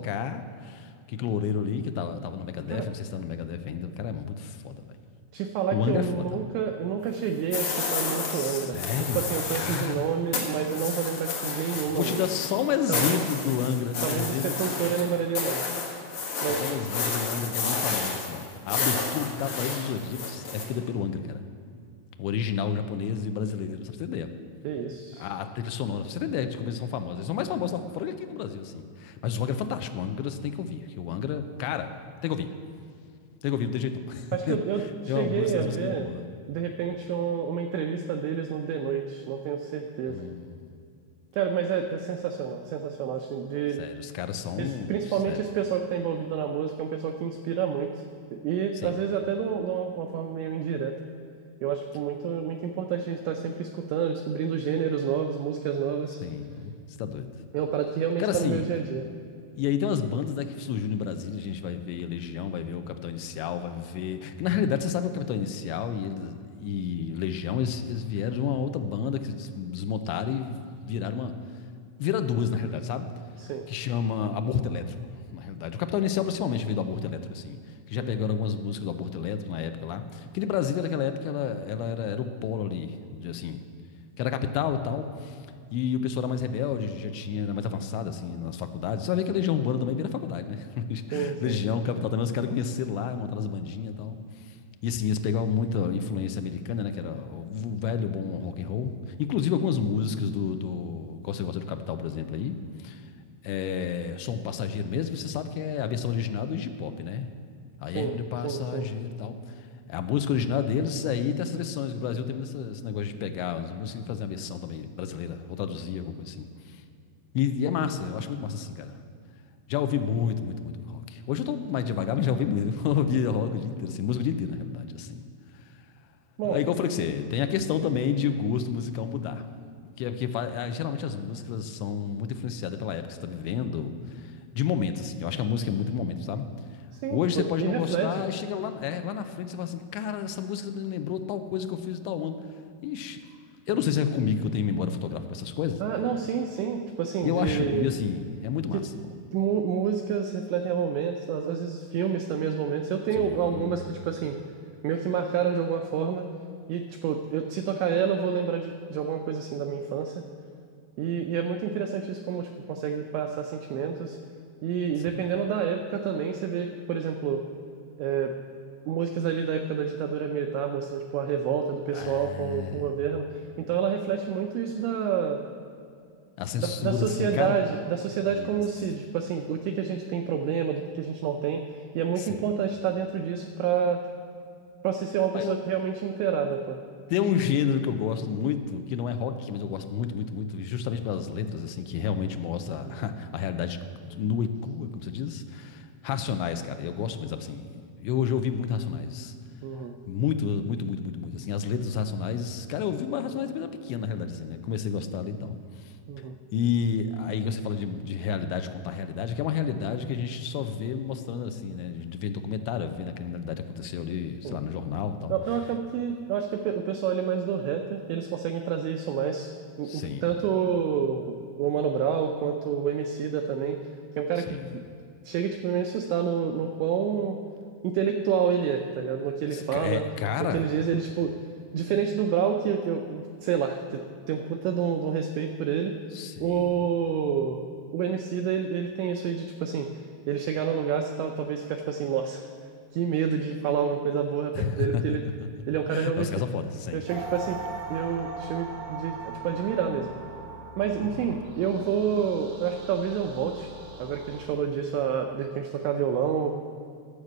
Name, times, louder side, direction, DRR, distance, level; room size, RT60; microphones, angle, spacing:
voice 1, 0.0-4.9 5.7-6.4 8.3-9.2 9.6-10.1 11.9-14.8 16.5-21.4 22.2-24.3 25.2-31.9 32.2-32.5 33.4-36.2 40.1-40.8 43.8-45.4 48.7-49.0 56.2-56.7 57.0-57.3 58.2-58.6 59.6-71.3 72.0-73.1 73.7-75.0 75.3-77.6 77.9-83.6 84.2-85.4 85.7-94.6 94.8-98.9 99.2-103.1 103.4-107.3 107.8-116.8 117.3-119.0 119.7-125.2 125.5-125.6 126.4-129.5 130.0-136.5 137.1-142.4 142.8-143.2 143.7-145.8 147.2-148.9 153.2-153.8 165.1-165.2 171.9-172.9 176.4-177.6 178.3-178.5 182.2-182.4 185.3-185.6 187.1-193.8 194.0-199.3 200.1-205.9 206.5-215.3 219.9-220.3 224.5-224.7 229.5-230.7 236.1-236.8 244.5-245.0 245.9-247.0, left 7 dB, 90° left, 8 dB, 2.5 m, -30 dB
voice 2, 5.3-12.2 12.9-13.2 14.0-15.8 16.4-16.6 24.6-25.3 34.3-36.1 36.5-40.3 41.3-43.8 44.6-47.9 48.3-51.0 51.6-56.2 57.5-59.0 73.4-73.6 78.0-78.1 91.1-91.6 107.9-108.2 108.4-108.9 126.4-126.6 136.9-138.2 143.7-143.8 145.8-147.9 148.7-148.8 149.3-154.4 154.8-156.3 156.7-160.2 161.0-164.2 164.6-167.4 168.0-168.3 168.9-173.3 173.6-175.4 176.6-181.7 182.0-184.0 184.8-186.8 192.8-193.0 199.6-199.9 206.1-206.3 214.4-214.6 215.3-219.5 219.8-223.8 224.2-224.8 225.2-227.4 227.8-230.1 230.4-231.4 231.7-235.9 236.4-237.7 237.9-239.9 240.3-242.5 242.9-245.2 245.7-246.3 246.9-247.6 247.9-250.1 250.8-253.7 254.0-256.5, right 8 dB, 90° right, 5 dB, 2.5 m, -28 dB
sound 1, 7.5-9.9 10.3-20.6, left 5 dB, 65° left, 1.9 m, -31 dB
sound 2, 247.1-254.4, right 4 dB, 65° right, 3.3 m, -39 dB
12.0 x 6.5 x 7.2 m, 2.3 s
omnidirectional pair, 5.8 m